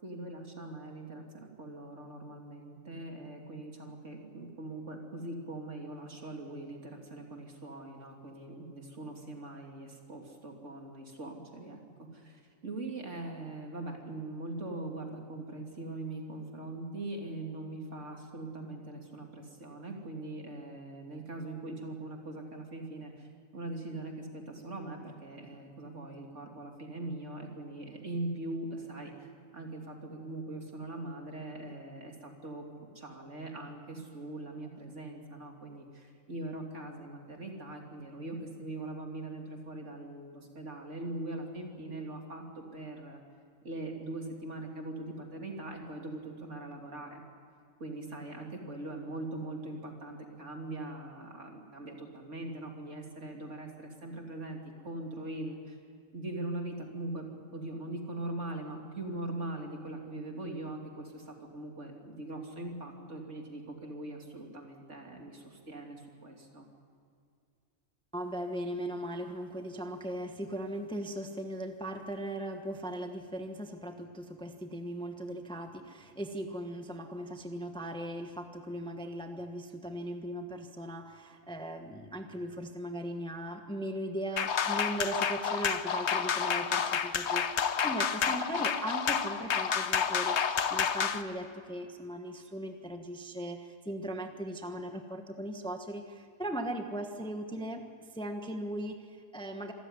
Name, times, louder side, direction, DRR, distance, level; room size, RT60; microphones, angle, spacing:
voice 1, 0.0-32.6 32.9-43.2 43.6-47.2 47.8-55.8 56.1-57.3 57.5-66.7, right 2 dB, 60° right, 1 dB, 3.1 m, -41 dB
voice 2, 68.1-97.8 98.1-99.7, right 1 dB, 5° left, 5 dB, 1.2 m, -38 dB
sound 1, 84.4-91.2, left 7 dB, 55° left, 1.2 m, -30 dB
26.5 x 14.0 x 9.8 m, 2.4 s
omnidirectional pair, 1.4 m